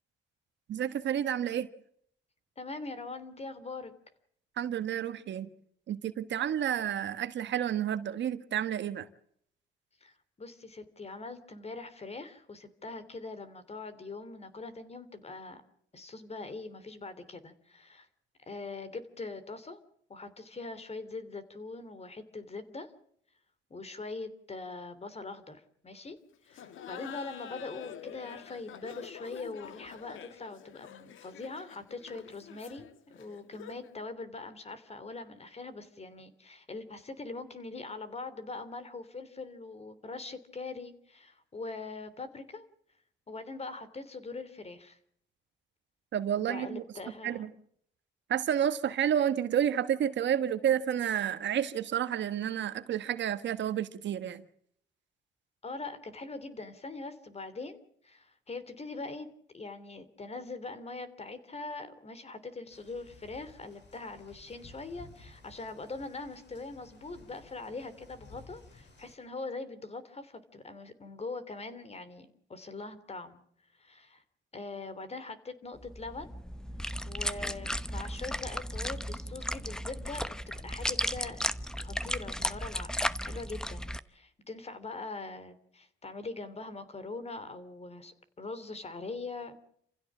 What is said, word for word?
ازيك يا فريدة عاملة ايه؟ تمام يا روان، انتي اخبارك؟ الحمد لله يا روحي. انتي كنت عاملة أكلة حلوة النهاردة، قوليلي كنت عاملة ايه بقى؟ بصي ستي، عملت امبارح فراخ وسبتها كده لما تقعد يوم ناكلها تاني يوم تبقى الصوص بقى ايه مفيش بعد كده. آه جبت طاسة وحطيت فيها شوية زيت زيتون وحتة زبدة وشوية آه بصل اخضر ماشي. وبعدين بقى لما بدأوا كده عارفة يتبالوا شوية والريحة بقى تطلع وتبقى م- فظيعة، حطيت شوية روزماري وكمية توابل بقى مش عارفة أولها من آخرها، بس يعني اللي حسيت اللي ممكن يليق على بعض بقى ملح وفلفل ورشة كاري وبابريكا. وبعدين بقى حطيت صدور الفراخ طب والله وصفة وقلبتها. حلوة. حاسة ان وصفة حلوة وانتي بتقولي حطيتي توابل وكده، فانا عشق بصراحة لان انا اكل حاجة فيها توابل كتير يعني. اه لا كانت حلوة جدا، استني بس. وبعدين هي بتبتدي بقى ايه يعني تنزل بقى المية بتاعتها ماشي، حطيت الصدور الفراخ قلبتها على الوشين شوية عشان ابقى ضامنة انها مستوية مظبوط، بقفل عليها كده بغطا بحيث ان هو زي بيضغطها فبتبقى مس- من جوه كمان يعني وصل لها الطعم. آه وبعدين حطيت نقطة لبن ومع شوية بقى التوابل بالصوص دي بالزبدة بتبقى حاجة كده خطيرة من ورا العصر، حلوة جدا. بتنفع بقى تعملي جنبها مكرونة أو رز شعرية،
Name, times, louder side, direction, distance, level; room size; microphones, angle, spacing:
voice 1, 0.7-1.7 4.6-5.5 5.9-9.1 46.1-46.8 47.2-47.5 48.3-54.4, right 9 dB, 65° right, 1.5 m, -30 dB
voice 2, 2.6-3.9 10.0-15.6 15.9-18.1 18.5-19.8 20.1-22.9 23.7-26.2 26.4-42.7 43.3-45.0 46.4-47.4 55.6-59.3 59.5-73.4 73.7-74.2 74.5-76.3 77.0-81.4 81.8-82.9 83.2-89.6, left 3 dB, 30° left, 3.1 m, -42 dB
Laughter, 26.5-34.0, left 9 dB, 80° left, 1.7 m, -47 dB
sound 1, 62.7-69.1, left 3 dB, 65° left, 7.9 m, -55 dB
sound 2, 75.8-84.0, equal, 5° left, 1.0 m, -35 dB
28.5 x 16.0 x 7.4 m
cardioid pair, 90°, 20 cm